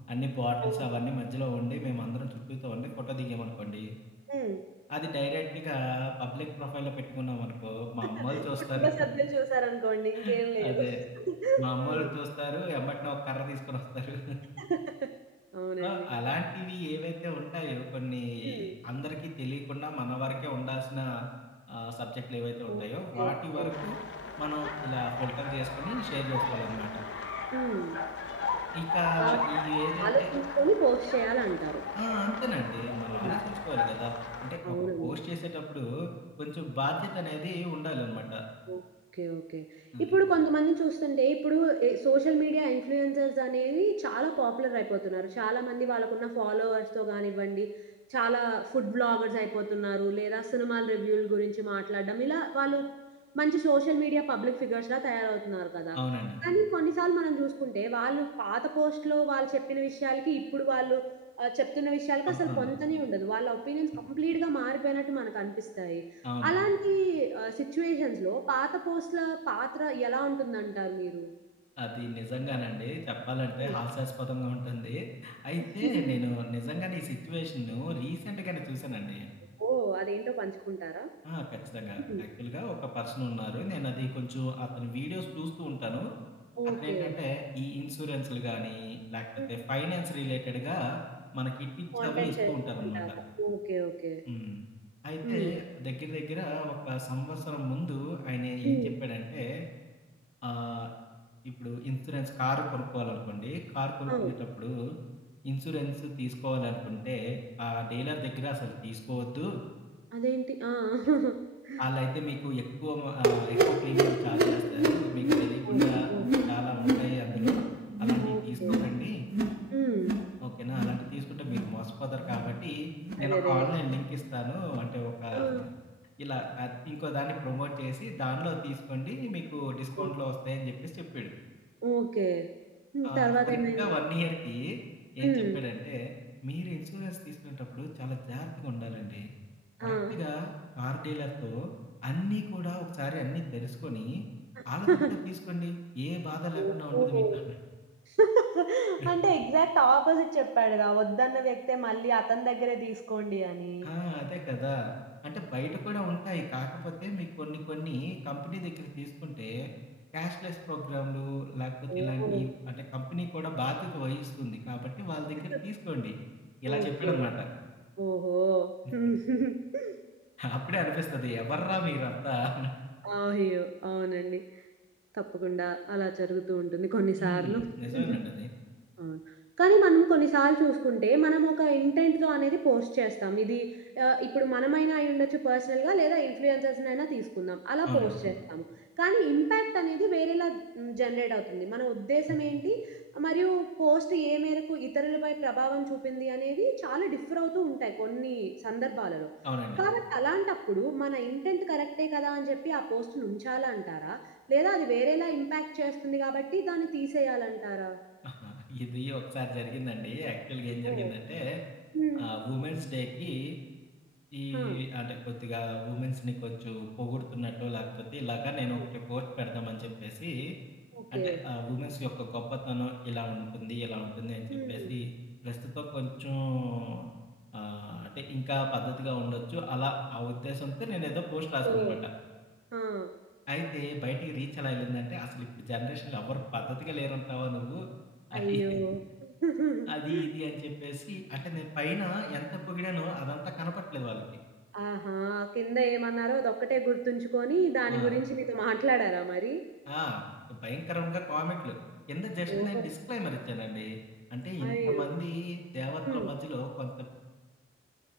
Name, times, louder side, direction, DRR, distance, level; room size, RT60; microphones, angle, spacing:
voice 1, 0.1-4.0 4.9-8.9 10.1-11.0 11.6-14.4 15.8-21.3 21.7-24.0 24.4-27.0 28.7-30.3 31.9-34.1 34.4-36.1 36.4-38.4 39.9-40.2 55.9-56.4 62.3-62.7 66.2-66.5 71.8-79.3 81.2-86.1 86.6-91.0 91.3-93.2 94.3-94.6 95.0-99.6 100.4-100.9 101.4-105.0 105.4-109.6 111.8-116.1 116.5-117.7 118.0-119.3 120.4-122.9 123.2-125.5 126.2-131.3 133.0-134.8 135.1-136.1 136.4-139.3 139.8-141.7 142.0-144.2 144.6-147.2 149.0-149.1 153.8-154.9 155.2-159.7 160.1-166.1 166.6-167.5 170.4-172.7 177.2-178.5 187.8-188.1 199.4-199.8 208.2-211.6 212.1-213.6 214.3-220.6 221.1-225.1 225.4-227.1 227.5-232.0 233.5-237.9 238.3-238.6 239.9-244.3 247.9-248.2 249.9-251.8 252.1-254.0 254.3-257.0, left 1 dB, 35° left, 3 dB, 1.0 m, -35 dB
voice 2, 4.3-4.6 8.2-8.4 8.7-10.9 11.2-12.1 14.6-15.1 15.5-16.1 18.4-18.8 22.7-22.8 23.1-23.7 27.5-28.0 29.2-29.4 30.0-31.8 33.1-33.4 34.6-35.1 38.7-38.8 39.1-47.7 48.1-52.8 53.3-56.0 56.4-61.0 61.4-71.3 73.6-73.8 75.8-76.2 79.6-81.1 82.1-82.3 86.6-87.2 89.4-89.5 91.9-92.5 92.9-93.1 93.4-94.2 95.2-95.6 98.6-98.9 104.1-104.3 110.1-111.4 111.6-111.8 115.6-116.3 118.2-118.8 119.7-120.1 123.2-123.7 125.3-125.7 130.0-130.1 131.8-132.5 132.9-133.9 135.2-135.6 139.8-140.2 144.9-145.1 146.5-147.4 148.1-153.9 161.9-162.5 165.5-165.6 166.7-167.2 168.0-169.9 173.0-174.4 175.1-178.2 179.0-188.6 189.0-199.3 199.8-204.2 204.5-208.0 210.8-211.1 211.9-212.3 214.5-214.8 220.9-221.4 224.5-224.9 231.6-231.9 232.7-233.1 238.3-240.3 244.7-249.6 252.5-252.9 254.6-255.1 256.0-256.3, right 5 dB, 75° right, 10 dB, 0.4 m, -28 dB
sound 1, 23.7-34.6, left 4 dB, 75° left, 0.7 m, -35 dB
sound 2, 113.2-118.3 118.5-118.9 119.2-119.6 119.9-120.3 120.7-121.0 121.4-121.7 122.2-122.5 123.0-123.3 123.8-124.0 124.7-124.8 125.5-125.6 126.4-126.5, right 1 dB, 55° right, 1.0 m, -28 dB
18.0 x 9.0 x 4.5 m, 1.3 s
head